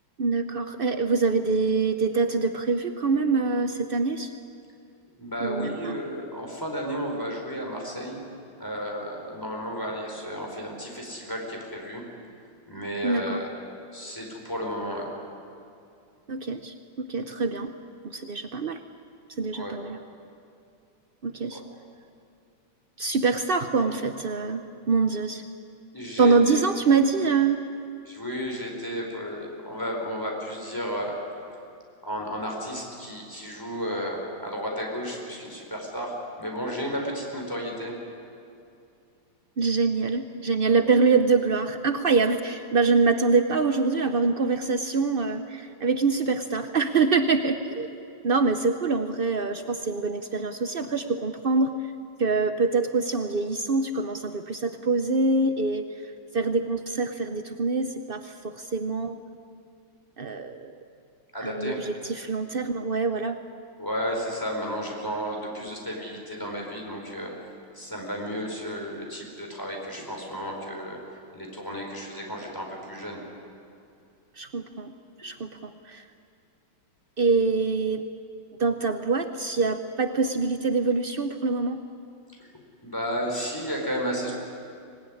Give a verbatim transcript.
D'accord et vous avez des des dates de prévues quand même, heu, cette année? Bah Ou oui, pas? heu, en fin d'année, on va jouer à Marseille. Heu, normalement, bah, allez, se enfin, il y a un petit festival qui est prévu, mais D'accord. heu, c'est tout pour le moment, ouais. OK, OK, très bien. Bon, c'est déjà pas mal. C'est déjà Ouais. pas mal. OK. Superstar quoi, en fait, heu, mon Dieu. J'ai Pendant dix ans, été tu m'as dit, heu? oui, j'ai été p on va on va plus dire, heu, un un artiste qui qui joue, heu, à droite à gauche plus qu'une superstar. Mais bon, j'ai ma petite notoriété. Génial, génial, la période de gloire, incroyable. Bah, je ne m'attendais pas aujourd'hui à avoir une conversation, heu, avec une superstar. Non, mais c'est cool en vrai, heu, je pense que c'est une bonne expérience aussi. Après, je peux comprendre que peut-être aussi en vieillissant, tu commences un peu plus à te poser et faire des concerts, faire des tournées, c'est pas forcément, heu, un Adapté? objectif long terme. Ouais, voilà. Ouais, c'est ça. Maintenant, j'ai besoin de plus de stabilité dans ma vie, donc heu, ça me va mieux ce le type de travail que je fais en ce moment que le les tournées que je faisais quand j'étais un peu plus jeune. Je comprends, je comprends. Et dans ta boîte, il y a pas de possibilité d'évolution pour le moment? Bah si, il y a quand même assez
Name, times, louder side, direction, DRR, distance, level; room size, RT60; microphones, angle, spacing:
voice 1, 0.2-4.3 5.4-6.0 13.0-13.4 16.3-17.7 18.0-18.8 19.4-20.0 21.2-21.6 23.0-24.6 24.9-25.4 26.2-27.6 39.6-47.9 48.2-51.7 52.2-59.2 60.2-60.7 61.4-63.4 74.4-74.9 75.2-76.0 77.2-78.0 78.6-81.8, right 4 dB, 75° right, 8 dB, 0.5 m, -25 dB
voice 2, 5.2-8.2 8.6-12.0 12.7-13.5 13.9-15.1 19.5-19.8 21.5-21.6 25.9-26.6 28.0-31.2 32.0-37.9 61.3-61.8 63.8-71.0 71.3-73.2 82.8-84.3, equal, 10° left, 0 dB, 4.5 m, -33 dB
25.5 x 19.0 x 9.9 m, 2.5 s
omnidirectional pair, 2.2 m